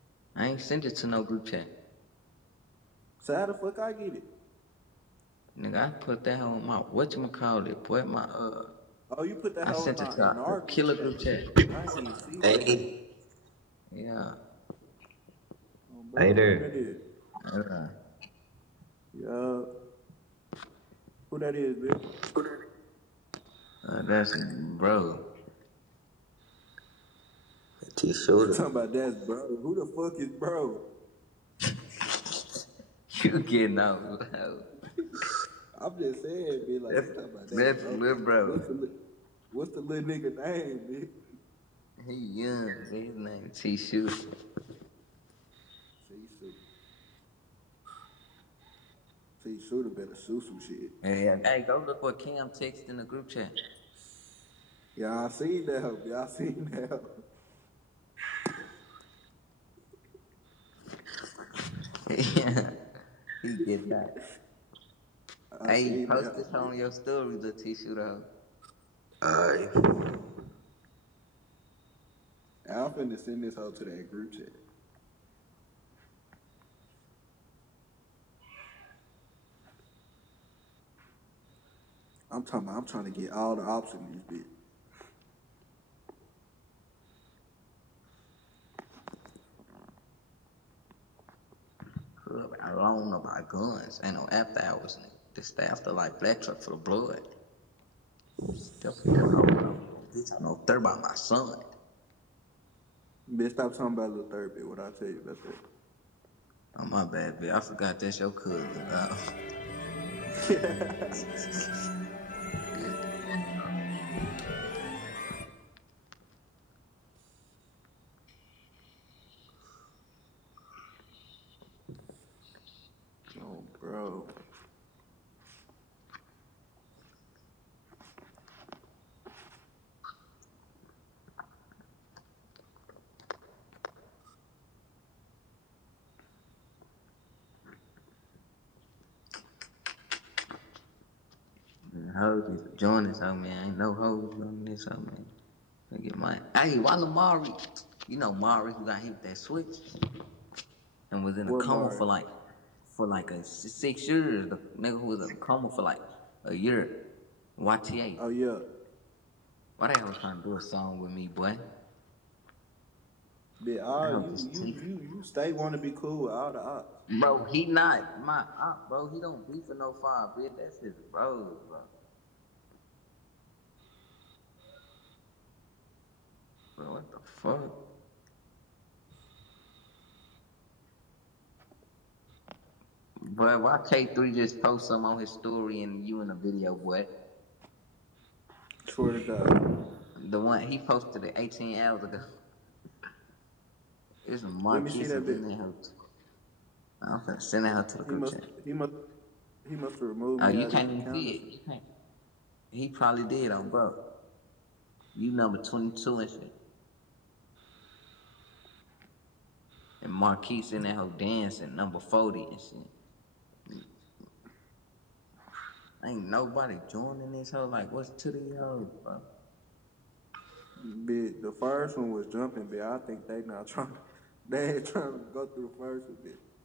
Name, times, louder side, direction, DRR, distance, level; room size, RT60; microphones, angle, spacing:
voice 1, 0.3-1.7 5.6-8.7 9.7-11.5 13.9-14.3 17.4-17.9 20.5-20.6 23.8-25.2 31.6-32.7 33.1-34.9 35.2-35.3 36.9-37.1 37.5-38.6 42.0-44.2 51.0-53.5 60.8-62.7 63.4-64.1 65.6-66.3 66.5-68.2 91.8-91.9 92.3-95.1 95.3-97.2 98.6-99.7 100.1-101.6 106.7-109.3 110.4-110.5 111.1-111.2 111.5-111.9 112.7-112.9 113.2-113.7 115.2-115.4 120.7-120.9 130.0-130.1 137.7-137.8 139.3-139.4 139.9-140.6 141.8-145.2 145.9-147.7 148.1-150.1 150.5-150.6 151.1-152.2 153.0-156.0 156.4-156.9 157.6-158.2 159.8-161.6 164.0-164.8 165.1-165.2 167.1-171.8 176.8-177.7 183.2-187.0 190.2-192.3 193.0-193.1 194.2-195.7 196.0-196.1 197.0-198.2 200.4-201.8 202.7-203.9 205.1-206.5 210.0-212.8 213.7-213.8 216.0-219.2, left 3 dB, 75° left, 12 dB, 1.3 m, -30 dB
voice 2, 3.2-4.2 9.1-10.6 11.0-11.4 11.7-12.9 15.9-17.0 19.1-19.7 21.3-22.0 28.4-30.8 35.0-35.2 35.7-38.9 39.5-41.1 46.1-46.5 49.4-51.2 55.0-57.1 61.1-61.3 63.6-64.3 65.5-66.3 66.6-66.7 72.6-74.5 82.3-84.4 84.9-85.1 88.9-89.0 103.3-105.6 110.2-111.2 112.7-113.2 123.3-124.7 125.4-125.6 128.0-128.6 129.2-129.5 151.4-152.0 158.2-158.6 163.6-166.8 188.5-189.5 194.7-195.4 198.1-198.3 198.6-198.9 199.6-201.3 215.4-215.5 220.8-224.0 224.4-226.4, right 1 dB, 10° right, 8 dB, 1.2 m, -35 dB
voice 3, 11.6-12.8 16.2-16.6 17.4-17.5 22.3-22.6 24.1-24.2 28.0-28.6 35.2-35.5 58.2-58.5 61.1-61.2 63.3-63.4 69.2-70.2 78.5-78.7 98.4-98.6 99.0-99.7 189.0-189.1 189.4-189.8 215.5-215.7, right 3 dB, 75° right, 13 dB, 1.3 m, -25 dB
sound 1, 108.5-115.5, left 1 dB, 45° left, 1.7 m, -37 dB
26.0 x 22.0 x 7.2 m, 1.0 s
head